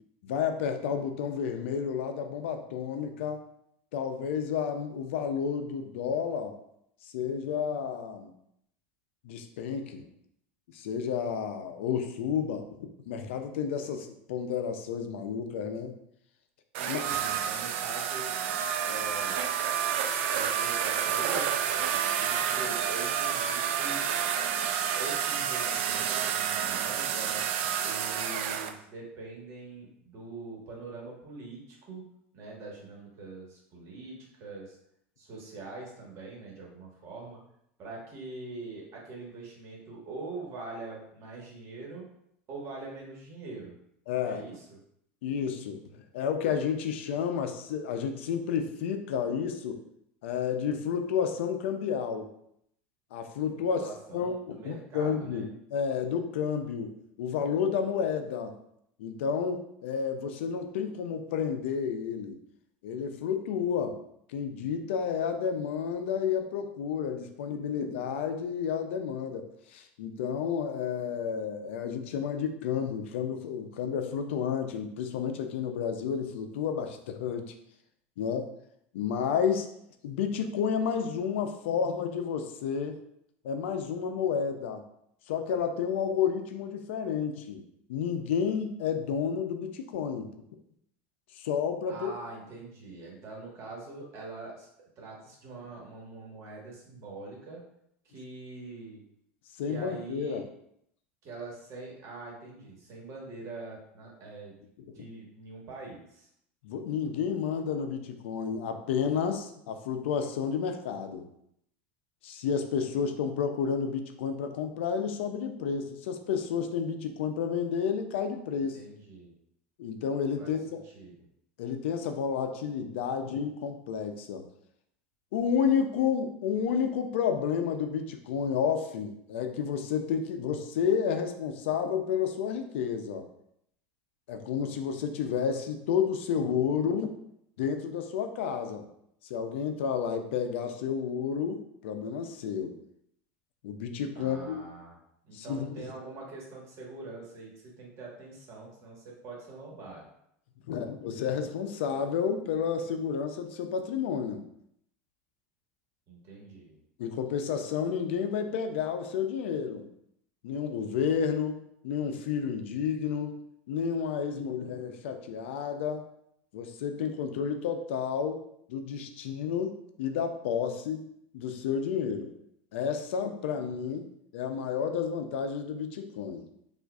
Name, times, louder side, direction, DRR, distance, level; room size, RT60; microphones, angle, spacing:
voice 1, 0.2-3.4 3.9-6.6 7.1-8.3 9.2-10.1 10.7-12.8 13.1-15.9 16.9-17.0 44.1-44.4 45.2-45.8 46.1-49.8 50.2-52.3 53.1-53.8 54.1-54.4 54.6-56.9 57.2-58.5 59.0-62.3 62.8-64.0 64.3-77.5 78.2-78.5 78.9-79.7 80.0-83.0 83.4-84.8 85.3-87.6 87.9-90.3 91.3-92.1 99.6-100.4 106.6-111.3 112.2-118.8 119.8-120.8 121.6-124.5 125.3-133.3 134.3-137.1 137.6-138.8 139.3-142.8 143.6-144.6 145.3-145.7 150.7-154.5 157.0-159.9 160.4-163.4 163.7-166.1 166.5-168.4 168.7-171.1 171.3-172.3 172.7-174.1 174.3-176.5, left 7 dB, 80° left, 6 dB, 0.4 m, -31 dB
sound 1, 16.7-28.7, right 8 dB, 75° right, 0.3 m, -29 dB
voice 2, 16.8-18.3 18.8-19.4 20.3-24.1 24.9-27.4 27.8-32.1 32.3-34.8 35.2-37.4 37.8-42.1 42.5-43.7 44.2-44.8 53.7-55.4 57.3-57.4 91.9-94.7 95.0-97.6 98.0-99.0 99.7-100.4 101.2-104.6 104.9-106.3 118.5-119.3 120.4-121.1 144.1-144.9 145.3-150.0 156.1-156.8, right 3 dB, 45° right, -2 dB, 1.3 m, -43 dB
4.5 x 2.5 x 2.3 m, 0.73 s
supercardioid pair, 105°, 6 cm